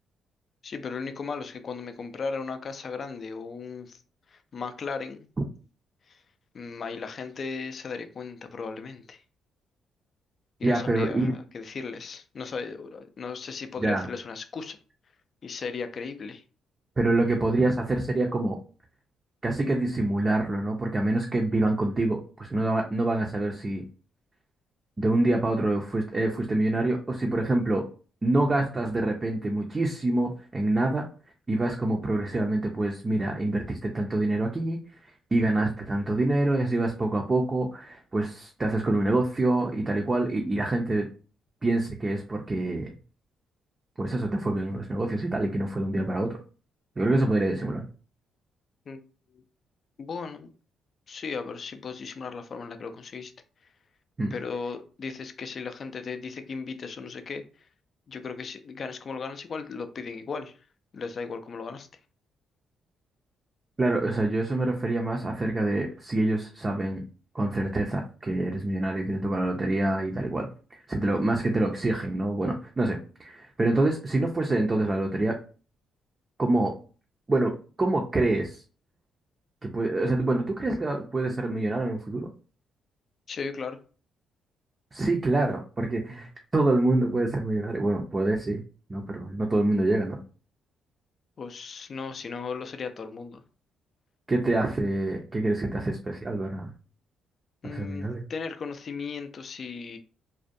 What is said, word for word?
Sí, pero lo único malo es que cuando me comprara una casa grande o un McLaren, mm, ahí la gente se daría cuenta probablemente. Y no Ya, pero y sabría qué decirles. No sabe- no sé si podría ya, hacerles una excusa. Y sería creíble. pero lo que podrías hacer sería como casi que disimularlo, ¿no? Porque a menos que vivan contigo, pues no, va- no van a saber si de un día para otro fuiste, eh, fuiste millonario o si, por ejemplo, no gastas de repente muchísimo en nada y vas como progresivamente, pues mira, invertiste tanto dinero aquí y ganaste tanto dinero y así vas poco a poco, pues te haces con un negocio y tal y cual y, y la gente piense que es porque, pues eso, te fue bien en los negocios y tal y que no fue de un día para otro. Yo creo que eso podría disimular. Mm, Bueno, sí, a ver si puedes disimular la forma en la que lo conseguiste. Mm. Pero dices que si la gente te dice que invites o no sé qué, yo creo que si ganas como lo ganas, igual lo piden igual. Les da igual cómo lo ganaste. Claro, o sea, yo eso me refería más acerca de si ellos saben con certeza que eres millonario y que te toca la lotería y tal igual. Si te lo, más que te lo exigen, ¿no? Bueno, no sé. Pero entonces, si no fuese entonces la lotería, ¿cómo, bueno, cómo crees que puede, o sea, bueno, ¿tú crees que puedes ser millonario en un futuro? Sí, claro. Sí, claro, porque todo el mundo puede ser millonario. Bueno, puede sí, ¿no? Pero no todo el mundo llega, ¿no? Pues no, si no lo sería todo el mundo. ¿Qué te hace, qué crees que te hace especial para, para ser Mm, millonario? tener conocimientos y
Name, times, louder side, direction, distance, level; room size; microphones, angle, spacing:
voice 1, 0.6-4.0 4.3-5.3 6.1-6.2 6.5-9.2 10.6-14.8 15.4-16.4 48.9-49.0 49.3-49.4 50.0-50.5 51.1-53.3 54.3-57.4 58.1-60.6 60.9-61.9 83.3-83.8 91.4-93.4 97.6-100.0, left 5 dB, 50° left, 0.4 m, -36 dB
voice 2, 10.6-11.3 13.8-14.1 17.0-18.6 19.4-23.8 25.0-27.8 28.2-31.0 31.5-41.1 41.6-42.9 44.0-46.3 47.0-47.8 54.2-54.3 63.8-67.0 67.3-75.4 76.4-76.7 77.3-77.5 77.8-78.6 79.6-82.3 84.9-88.6 88.9-90.2 94.3-96.7 97.6-98.2, right 2 dB, 25° right, 0.4 m, -26 dB
2.5 x 2.1 x 2.5 m
cardioid pair, 90°, 0 cm